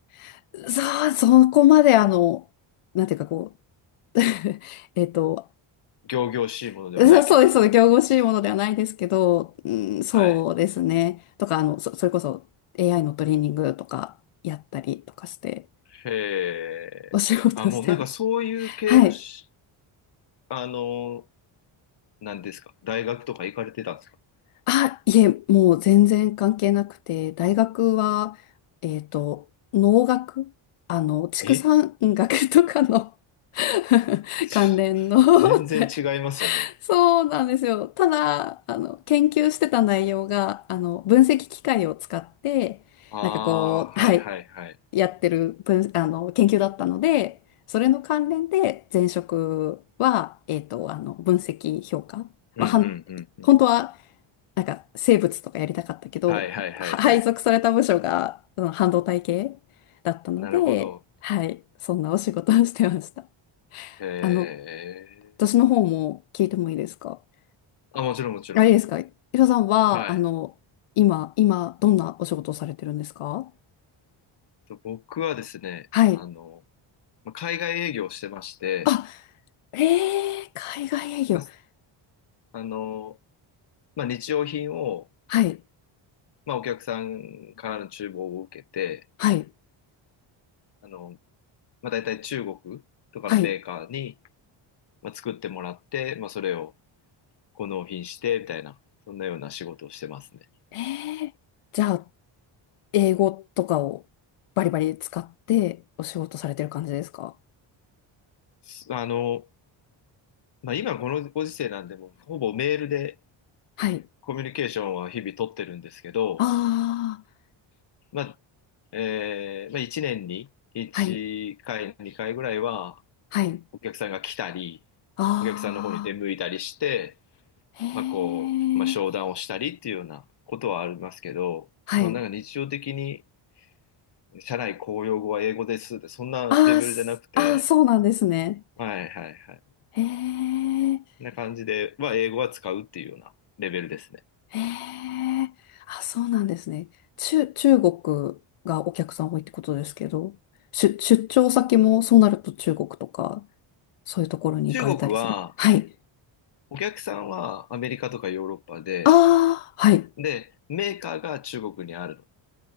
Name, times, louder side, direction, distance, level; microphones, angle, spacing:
voice 1, 0.2-2.4 2.9-3.5 4.1-5.4 7.0-12.4 12.8-14.1 14.4-15.6 17.1-18.0 18.6-19.1 24.7-28.4 28.8-29.4 29.7-30.5 30.9-33.1 33.5-35.9 36.4-42.8 43.0-44.2 44.9-47.3 47.7-52.3 52.6-52.9 53.4-54.0 54.6-56.4 56.8-59.6 60.0-60.9 61.2-63.1 63.7-64.5 65.4-67.2 68.5-69.1 69.3-70.5 71.0-73.5 75.9-76.2 78.9-79.0 79.7-81.4 85.3-85.6 89.2-89.4 93.3-93.5 100.7-101.3 101.7-102.0 102.9-104.0 104.6-107.3 113.8-114.0 116.4-117.2 120.9-121.2 123.3-123.6 125.2-126.1 127.8-129.0 131.9-132.1 136.5-136.9 137.4-138.6 139.9-141.0 144.5-145.5 145.9-146.8 147.2-148.3 148.6-150.3 150.7-153.4 154.1-155.1 155.6-155.9 159.0-160.1, left 14 dB, 85° left, 2.9 m, -22 dB
voice 2, 6.0-7.2 10.1-10.4 15.9-17.2 17.6-19.4 20.5-21.2 22.2-24.1 31.4-31.7 34.5-34.8 35.4-36.7 43.1-44.8 52.6-53.5 56.3-57.2 60.4-61.0 64.0-65.3 67.9-68.6 69.9-70.2 74.7-75.9 76.1-76.6 77.2-78.9 81.3-81.5 82.5-83.2 84.0-85.1 86.5-89.0 90.8-91.2 91.8-92.8 93.1-94.1 95.0-96.7 97.6-98.8 99.1-100.3 108.7-109.5 110.6-113.1 114.3-116.4 118.1-118.3 118.9-120.5 120.7-123.0 123.8-124.8 125.4-127.1 127.9-130.2 130.5-131.7 132.0-133.2 134.3-137.6 138.8-139.6 141.2-143.3 143.6-144.2 154.7-155.5 156.7-159.1 160.2-162.3, left 10 dB, 55° left, 4.5 m, -30 dB
cardioid pair, 165°, 50 cm